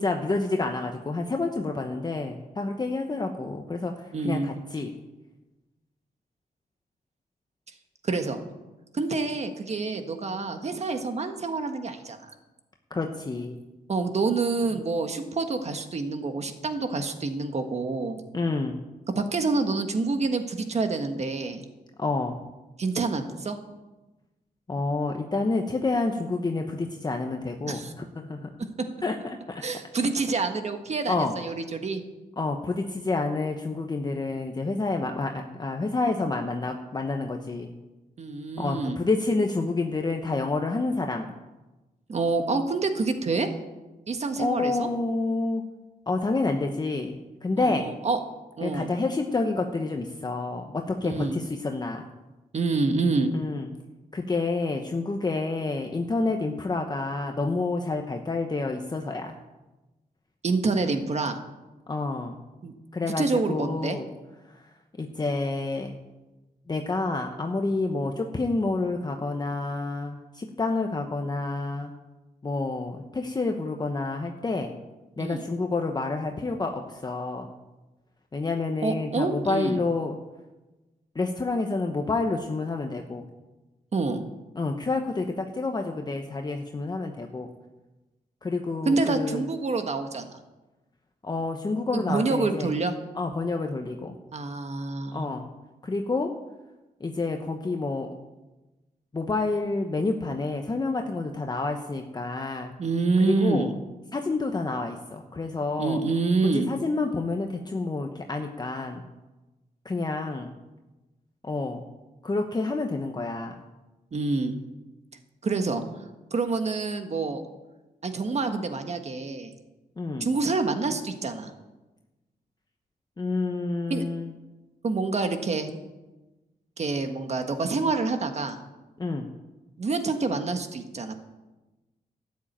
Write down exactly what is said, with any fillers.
진짜 믿어지지가 않아 가지고 한 세 번쯤 물어봤는데 다 그렇게 얘기하더라고. 그래서 그냥 음. 갔지. 그래서 근데 그게 너가 회사에서만 생활하는 게 아니잖아. 그렇지. 어, 너는 뭐 슈퍼도 갈 수도 있는 거고 식당도 갈 수도 있는 거고. 음. 그 밖에서는 너는 중국인을 부딪혀야 되는데. 어. 괜찮았어? 어, 일단은 최대한 중국인을 부딪히지 않으면 되고. 부딪히지 않으려고 피해 다녔어, 어. 요리조리? 어, 부딪히지 않을 중국인들은 이제 회사에 마, 아, 회사에서만 만나, 만나는 거지. 음. 어, 부딪히는 중국인들은 다 영어를 하는 사람. 어, 어, 근데 그게 돼? 일상생활에서? 어, 어 당연히 안 되지. 근데, 어, 어. 가장 핵심적인 것들이 좀 있어. 어떻게 음. 버틸 수 있었나. 음, 음. 음, 그게 중국의 인터넷 인프라가 너무 잘 발달되어 있어서야. 인터넷 인프라? 어. 그래가지고 구체적으로 뭔데? 이제, 내가 아무리 뭐 쇼핑몰을 가거나 식당을 가거나 뭐 택시를 부르거나 할 때 내가 음. 중국어로 말을 할 필요가 없어. 왜냐면은 어? 다 어? 모바일로 음. 레스토랑에서는 모바일로 주문하면 되고 어. 응, 큐알코드 이렇게 딱 찍어가지고 내 자리에서 주문하면 되고 그리고 근데 다 그, 중국어로 나오잖아. 어 중국어로 나오고 번역을 돌려? 어 번역을 돌리고 아. 어 그리고 이제 거기 뭐 모바일 메뉴판에 설명 같은 것도 다 나와 있으니까 음. 그리고 사진도 다 나와 있어. 그래서 음, 음. 굳이 사진만 보면은 대충 뭐 이렇게 아니까 그냥 어 그렇게 하면 되는 거야. 음. 그래서 그러면은 뭐 아니 정말 근데 만약에 음. 중국 사람 만날 수도 있잖아. 음. 그럼 뭔가 이렇게 이렇게 뭔가 너가 생활을 하다가 음. 우연찮게 만날 수도 있잖아.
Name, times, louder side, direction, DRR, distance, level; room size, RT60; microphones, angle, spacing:
voice 1, 0.0-4.9 12.9-13.6 18.3-18.8 22.0-22.4 24.7-28.5 29.0-29.6 31.1-31.3 32.4-37.7 38.6-41.3 44.4-45.6 46.1-47.9 48.6-52.0 53.3-53.7 54.1-59.4 61.9-62.4 62.9-64.1 64.5-64.7 65.0-66.0 66.7-71.9 72.4-74.7 75.2-77.5 78.3-80.2 81.1-83.2 84.6-87.5 88.4-89.5 91.2-92.8 93.1-94.2 95.1-95.4 95.8-96.3 97.0-98.1 99.1-102.7 103.2-103.7 104.1-106.0 106.5-109.1 109.8-110.5 111.4-111.8 112.2-113.5 120.0-120.3 123.2-124.3 129.0-129.3, left 3 dB, 25° left, 4 dB, 0.9 m, -29 dB
voice 2, 4.1-4.6 8.0-8.4 8.9-12.2 13.9-18.2 19.2-21.6 22.8-23.6 27.7-27.9 29.6-32.0 38.2-39.0 42.1-43.5 44.1-44.9 47.6-48.2 48.6-48.9 51.0-51.4 52.5-53.3 60.4-61.4 62.6-62.7 63.2-64.0 75.2-75.4 78.8-79.8 83.9-84.2 88.8-90.3 91.9-92.9 94.3-95.3 102.8-103.7 105.8-106.7 114.1-114.6 115.4-115.8 116.3-117.4 118.0-119.5 120.2-121.5 123.9-124.0 124.8-125.7 126.8-128.6 129.8-131.1, right 3 dB, 45° right, 6 dB, 1.5 m, -27 dB
13.0 x 7.4 x 9.1 m, 1.1 s
wide cardioid pair, 110°, 16 cm